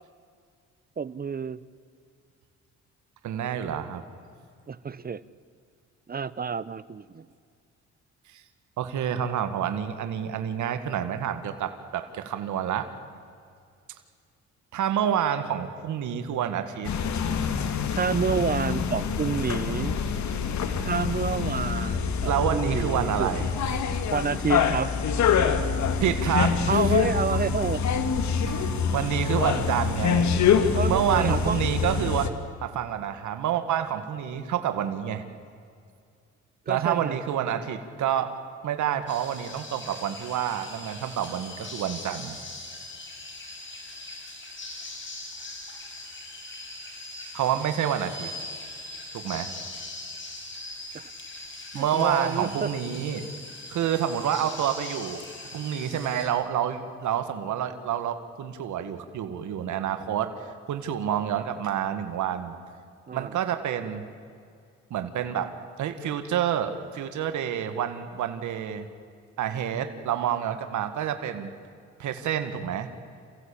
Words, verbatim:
ปรบมือมันแน่อยู่แล้วครับโอเคอ่าตามาคุณโอเคคำถามของอันนี้อันนี้อันนี้ง่ายขึ้นหน่อยไม่ถามเกี่ยวกับแบบเกี่ยวกับคำนวณละถ้าเมื่อวานของพรุ่งนี้คือวันอาทิตย์ถ้าเมื่อวานของพรุ่งนี้ถ้าเมื่อวานแล้ววันนี้คือวันอะไรวันอาทิตย์ครับผิดครับเอาเลยเอาเลยโอ้วันนี้คือวันจันทร์เมื่อวานของพรุ่งนี้ก็คือวันฟังกันนะครับเมื่อวานของพรุ่งนี้เท่ากับวันนี้ไงแล้วถ้าวันนี้คือวันอาทิตย์ก็ไม่ได้เพราะวันนี้ต้องตรงกับวันที่ว่าดังนั้นคำตอบวันนี้ก็คือวันจันทร์เพราะว่าไม่ใช่วันอาทิตย์ถูกไหมเมื่อวานของพรุ่งนี้คือสมมติว่าเอาตัวไปอยู่พรุ่งนี้ใช่ไหมแล้วเราเราสมมติว่าเราเราเราคุณฉู่อยู่อยู่อยู่ในอนาคตคุณฉู่มองย้อนกลับมาหนึ่งวันมันก็จะเป็นเหมือนเป็นแบบเฮ้ยฟิวเจอร์ฟิวเจอร์เดย์วันวันเดย์อะเฮดเรามองย้อนกลับมาก็จะเป็นเพรเซนต์ถูกไหม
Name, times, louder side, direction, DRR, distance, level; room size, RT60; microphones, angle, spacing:
voice 1, 1.0-1.6 4.7-5.2 6.1-7.3 18.0-20.0 20.8-23.4 24.1-24.9 26.7-27.8 30.7-31.6 36.7-37.2 50.9-51.1 51.7-52.7 63.1-63.4, right 6 dB, 30° right, 18 dB, 0.8 m, -29 dB
voice 2, 3.2-4.0 8.3-8.4 8.8-12.9 14.7-16.9 22.3-23.5 23.8-23.9 26.0-26.7 28.5-30.4 30.9-32.3 32.6-35.2 36.7-38.3 38.6-42.3 47.3-48.3 49.1-49.5 51.7-53.3 53.7-55.2 55.5-60.3 60.7-62.5 63.1-64.0 64.9-65.5 65.8-68.9 69.4-71.5 72.0-72.9, right 9 dB, 75° right, 8 dB, 1.9 m, -28 dB
sound 1, 16.8-32.3, left 6 dB, 65° left, 2.1 m, -25 dB
sound 2, 39.1-56.3, left 2 dB, 40° left, 5.6 m, -41 dB
29.0 x 15.5 x 8.6 m, 2.3 s
cardioid pair, 90°, 30 cm